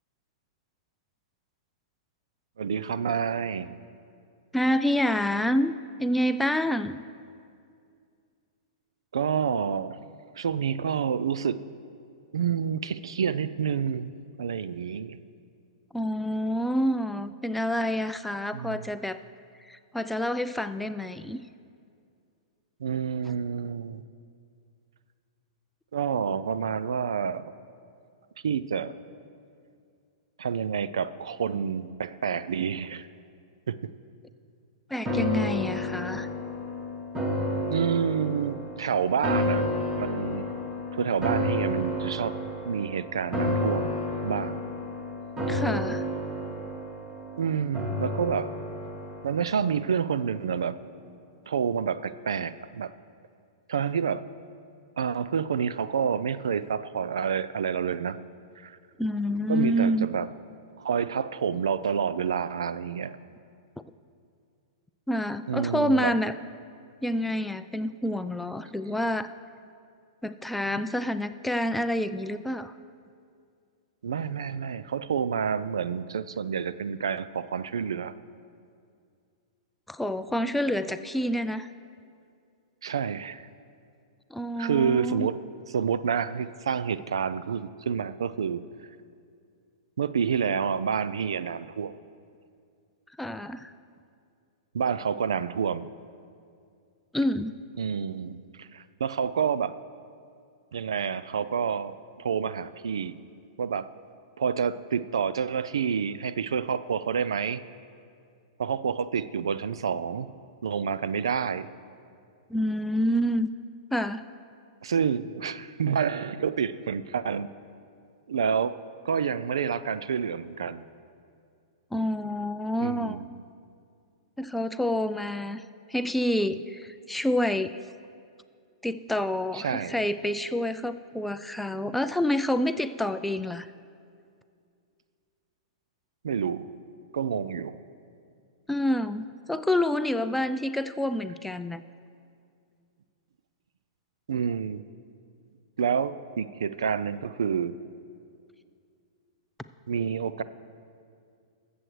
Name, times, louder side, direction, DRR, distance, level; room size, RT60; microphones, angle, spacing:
voice 1, 2.6-3.8 9.1-10.0 10.4-11.6 12.3-14.1 14.4-15.2 18.5-18.8 22.8-24.0 25.9-27.5 28.4-28.9 30.4-33.1 33.7-33.8 37.7-39.7 40.0-40.6 40.9-42.4 42.7-43.9 44.2-44.6 47.4-48.5 49.2-50.7 51.5-52.9 53.7-54.2 55.0-58.2 58.6-58.8 59.5-60.3 60.8-63.2 65.5-66.1 74.0-78.1 82.8-83.4 84.6-85.3 85.7-88.6 90.0-92.0 94.7-95.9 97.8-99.7 100.7-103.1 103.6-103.9 104.4-107.6 108.6-110.3 110.6-111.7 114.8-117.5 118.3-118.7 119.0-120.8 122.8-123.3 129.5-130.0 136.2-136.7 137.1-137.7 144.3-144.8 145.8-147.7 149.9-150.4, right 7 dB, 75° right, 15 dB, 0.3 m, -28 dB
voice 2, 4.5-5.7 6.0-7.0 15.9-19.2 19.6-21.4 34.9-36.3 45.5-46.0 59.0-60.1 65.1-66.3 67.0-69.3 70.2-72.7 79.9-81.7 84.3-85.3 93.2-93.7 97.1-97.5 112.5-113.5 113.9-114.2 121.9-123.2 124.4-125.6 125.9-127.8 128.8-133.7 138.7-141.8, equal, 5° left, 11 dB, 0.3 m, -28 dB
sound 1, 35.0-50.3 50.7-50.8, left 1 dB, 20° right, 1.5 m, -31 dB
21.5 x 7.7 x 3.2 m, 2.3 s
hypercardioid pair, 110°, 3 cm